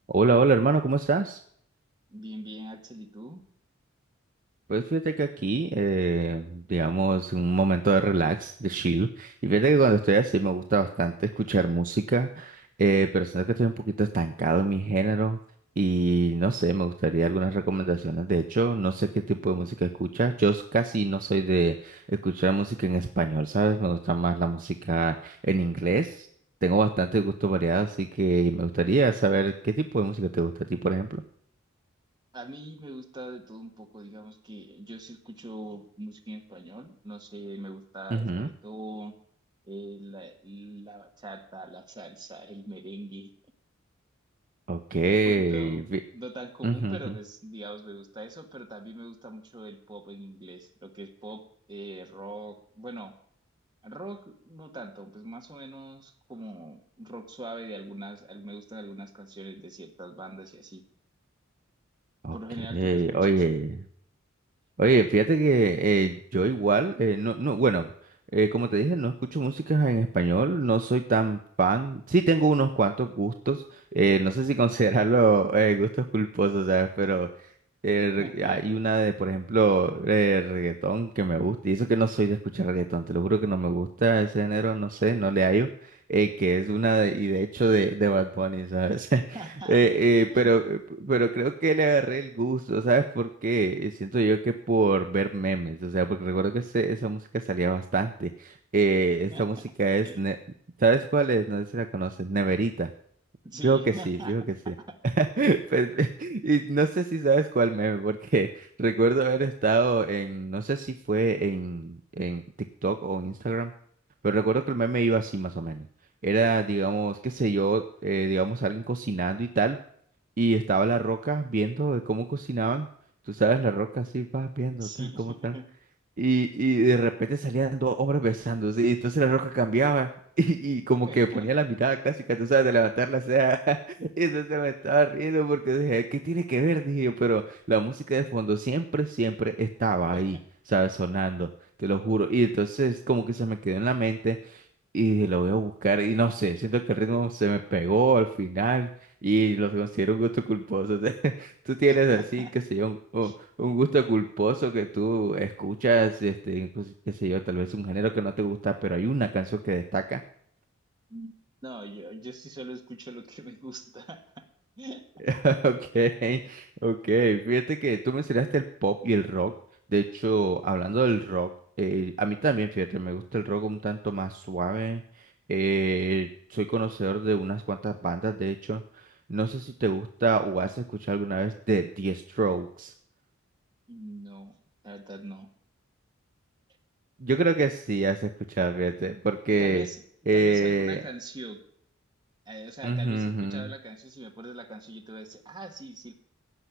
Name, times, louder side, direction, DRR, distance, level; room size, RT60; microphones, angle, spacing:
voice 1, 0.1-1.4 4.7-15.4 15.8-26.3 26.6-31.2 38.1-38.5 44.7-46.0 46.6-47.1 62.2-62.4 62.7-63.8 64.8-67.9 68.3-77.5 77.8-89.4 89.7-100.4 100.8-102.9 103.6-103.8 104.1-104.7 105.2-112.4 112.8-113.7 114.2-115.9 116.2-119.8 120.4-122.9 123.3-125.5 126.2-130.1 130.4-140.4 140.7-141.5 141.8-144.6 144.9-148.9 149.2-153.3 153.6-160.2 165.2-169.5 169.9-171.5 171.8-182.9 187.2-189.8 190.3-191.0 192.8-193.6, right 3 dB, 40° right, 7 dB, 0.6 m, -25 dB
voice 2, 2.1-3.4 32.3-39.2 39.6-43.3 45.2-53.1 53.8-60.8 62.3-63.4 78.0-78.6 89.1-89.8 90.3-90.5 99.3-99.6 100.0-100.2 103.4-104.4 104.6-104.9 124.7-125.7 131.1-131.5 140.1-140.3 151.9-152.5 153.2-153.3 161.1-161.3 161.6-164.4 164.8-165.0 183.9-184.6 184.8-185.5 189.5-190.0 190.3-191.6 192.4-196.1, right 1 dB, 20° right, 3 dB, 1.7 m, -42 dB
16.0 x 5.7 x 9.4 m, 0.64 s
head